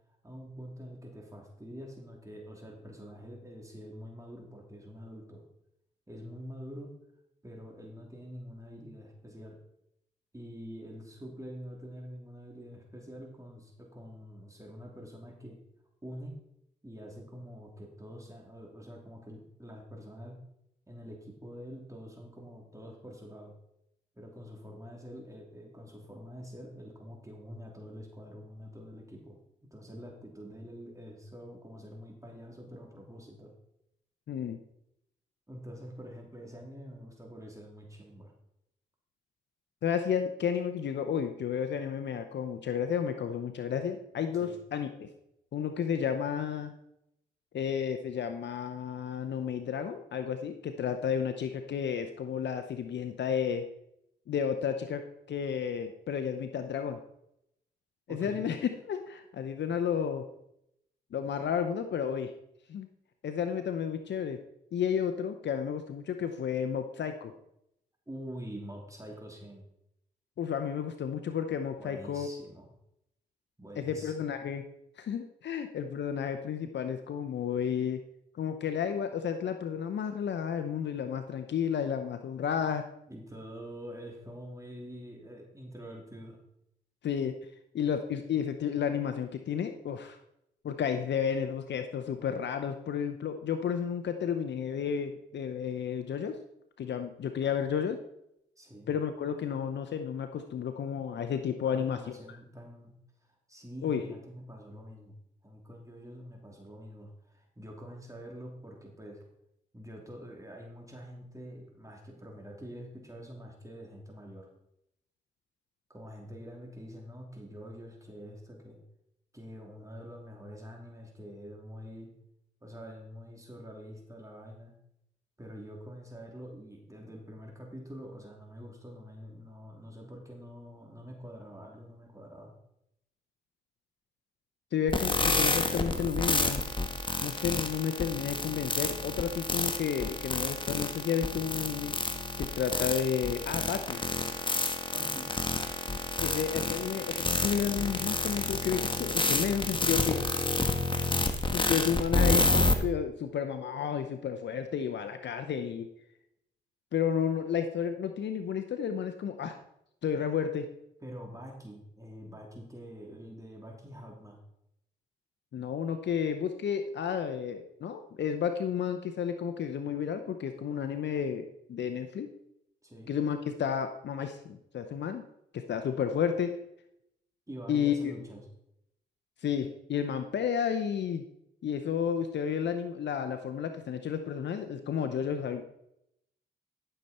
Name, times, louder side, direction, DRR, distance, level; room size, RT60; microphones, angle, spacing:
voice 1, 0.2-5.4 6.1-6.9 7.4-9.6 10.3-15.6 16.0-16.4 16.8-20.4 20.9-23.5 24.2-29.4 29.7-33.5 35.5-38.3 44.4-44.6 58.1-58.4 68.1-69.7 71.8-72.7 73.6-74.4 83.1-86.4 98.6-98.9 101.6-102.9 103.5-105.2 105.4-109.2 109.7-114.5 115.9-118.8 119.3-122.1 122.6-124.7 125.4-132.5 144.9-145.3 161.0-164.4 172.8-173.1 177.5-178.4, equal, 15° right, 0 dB, 3.1 m, -46 dB
voice 2, 34.3-34.6 39.8-45.1 45.5-46.7 47.5-53.6 54.3-55.0 55.3-57.0 58.1-58.6 58.9-60.2 61.1-62.3 62.7-62.9 63.2-64.4 64.7-67.3 70.4-72.3 73.8-74.6 75.0-78.0 78.3-82.8 87.0-87.3 87.7-90.2 90.6-96.3 96.8-98.0 98.9-102.0 103.8-104.0 134.7-136.6 137.2-142.0 142.4-144.0 146.2-150.2 151.5-155.9 156.9-159.6 160.0-160.6 165.5-172.3 173.1-175.2 175.5-176.5 177.7-178.1 179.4-181.2 181.6-185.6, left 8 dB, 70° left, 7 dB, 0.7 m, -32 dB
sound 1, 134.9-152.7, left 2 dB, 25° left, 1.3 m, -29 dB
13.0 x 6.7 x 4.3 m, 0.79 s
supercardioid pair, 50°, 19 cm